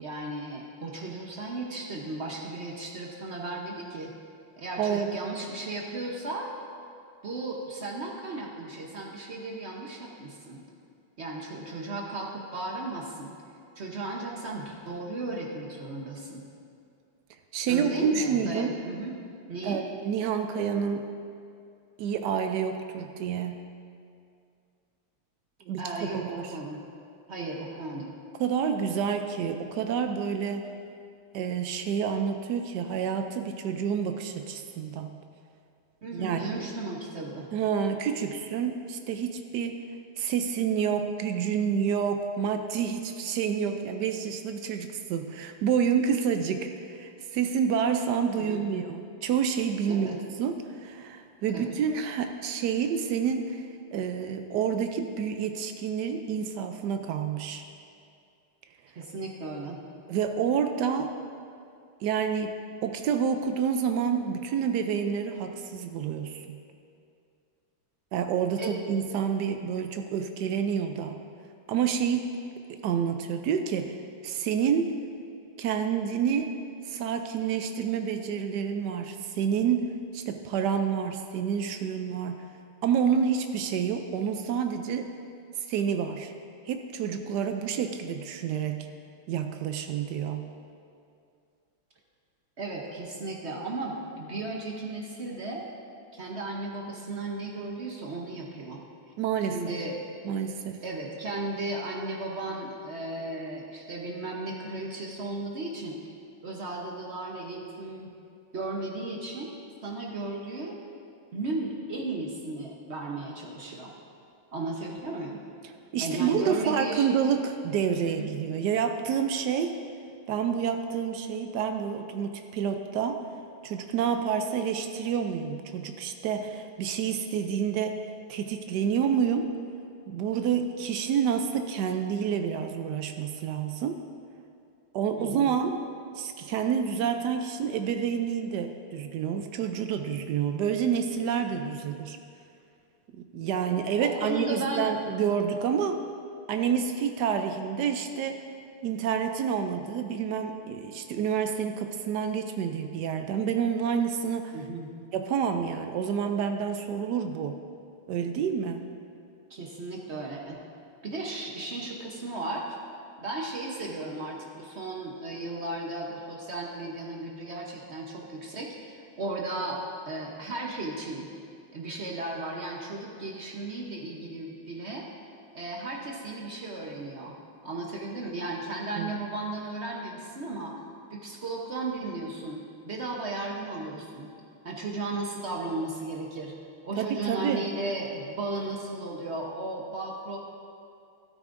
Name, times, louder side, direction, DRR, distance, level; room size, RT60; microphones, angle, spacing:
voice 1, 0.0-4.1 4.6-6.5 7.2-10.6 11.2-13.3 13.8-16.4 17.7-19.1 19.5-19.8 25.8-26.8 27.3-28.1 36.0-37.5 48.4-48.6 49.9-50.2 51.5-51.7 58.9-59.8 68.6-68.7 92.6-95.7 96.1-98.8 99.5-100.0 100.8-106.0 106.4-108.1 108.5-109.6 109.8-110.8 111.3-113.9 114.5-115.4 116.0-117.2 118.0-118.3 135.2-135.5 144.0-144.9 154.5-154.9 159.5-160.6 161.0-162.8 163.2-171.3 171.7-175.1 175.5-177.3 177.6-180.8 181.1-184.3 184.6-186.5 186.8-190.4, right 2 dB, 55° right, -1 dB, 0.7 m, -35 dB
voice 2, 4.8-5.2 17.5-18.7 19.6-21.1 22.0-23.6 25.7-26.6 28.4-30.7 31.3-35.1 36.1-36.7 37.5-39.8 40.2-57.6 60.1-61.1 62.0-62.5 62.8-66.6 68.1-71.2 71.7-72.4 72.7-74.0 74.2-74.9 75.6-76.5 76.9-82.5 82.8-85.1 85.7-86.3 86.7-88.9 89.3-90.5 99.2-99.7 100.2-100.8 115.9-119.8 120.3-123.2 123.6-128.0 128.3-129.5 130.1-134.0 134.9-135.8 136.2-142.2 143.1-146.0 146.5-148.4 148.8-154.6 155.1-157.6 158.1-158.8 179.0-179.1 187.0-187.7, right 7 dB, 85° right, 6 dB, 0.9 m, -28 dB
13.5 x 13.0 x 2.6 m, 2.4 s
omnidirectional pair, 2.4 m